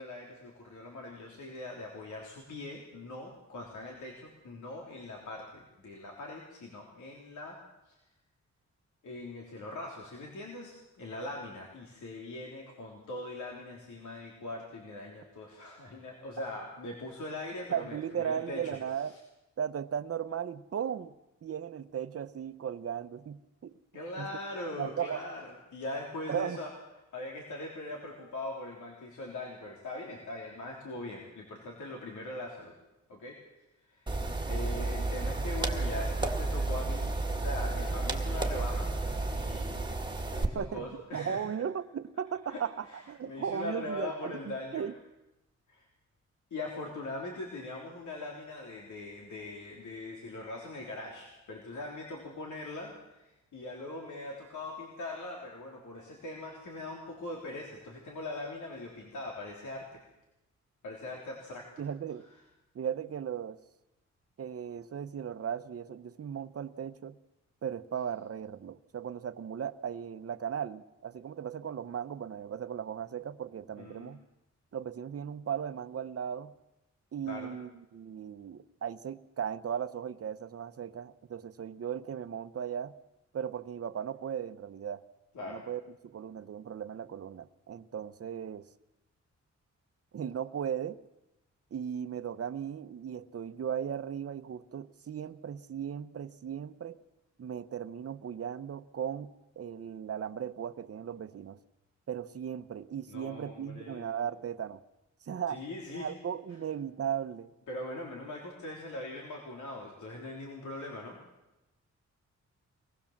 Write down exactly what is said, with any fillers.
Se me ocurrió la maravillosa idea de apoyar su pie, no cuando está en el techo, no en la parte de la pared, sino en la en el cielo raso, ¿sí me entiendes? En la lámina, y se viene con todo y lámina encima del cuarto y me daña toda esa vaina. O sea, me puso el aire, pero me literalmente de la nada, o sea, tú estás normal y ¡pum! Pies en el techo así colgando. Claro, claro. Y ya después de eso había que estar siempre preocupado por el man que hizo el daño, pero está bien, está bien, el man estuvo bien. Lo importante es lo primero, la salud, ¿ok? Eh, es que bueno, ya después me tocó a mí, o sea, mi familia hizo una rebaja. Obvio. Me hizo una rebaja por el daño. Y afortunadamente teníamos una lámina de, de, de, de cielo raso en el garage, pero entonces a mí me tocó ponerla. Y ya luego me ha tocado pintarla, pero bueno, por ese tema es que me da un poco de pereza. Entonces tengo la lámina medio pintada, parece arte. Parece arte abstracto. Fíjate, fíjate que los que eso de cielo raso y eso, yo sí monto al techo, pero es para barrerlo. O sea, cuando se acumula ahí la canal, así como te pasa con los mangos, bueno, me pasa con las hojas secas, porque también mm. tenemos, los vecinos tienen un palo de mango al lado. Y, claro. y ahí se caen todas las hojas y quedan esas hojas secas. Entonces soy yo el que me monto allá. Pero porque mi papá no puede en realidad, claro. no puede por su columna, tuvo un problema en la columna, entonces él no puede y me toca a mí y estoy yo ahí arriba y justo siempre, siempre, siempre me termino puyando con el alambre de púas que tienen los vecinos, pero siempre, y siempre no, pienso que me va a dar tétano. O sea, sí, sí. es algo inevitable. Pero bueno, menos mal que ustedes se la viven vacunados, entonces no hay ningún problema, ¿no?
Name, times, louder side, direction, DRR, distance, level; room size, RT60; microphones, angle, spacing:
voice 1, 0.0-8.0 9.0-19.1 23.9-26.7 27.1-32.8 33.1-33.4 33.9-34.1 34.5-40.0 40.3-41.4 42.5-44.9 45.7-45.8 46.5-60.0 60.8-61.8 73.8-74.1 77.3-77.5 85.3-85.6 103.1-104.1 105.5-106.1 107.7-111.2, left 2 dB, 90° left, -1 dB, 3.5 m, -41 dB
voice 2, 17.7-19.1 19.6-21.1 21.4-23.7 24.2-24.3 24.8-25.2 26.3-26.6 40.5-44.9 61.8-62.3 62.7-63.6 64.4-67.2 67.6-74.2 74.7-76.5 77.1-82.9 83.3-85.0 85.4-88.7 90.1-91.0 91.7-97.0 97.4-99.3 99.6-101.6 102.1-104.8 105.2-105.6 105.9-107.5, right 8 dB, 55° right, 12 dB, 1.0 m, -37 dB
sound 1, 34.1-40.4, right 2 dB, 15° right, 2.0 m, -32 dB
24.5 x 19.0 x 7.3 m, 0.98 s
wide cardioid pair, 125°, 29 cm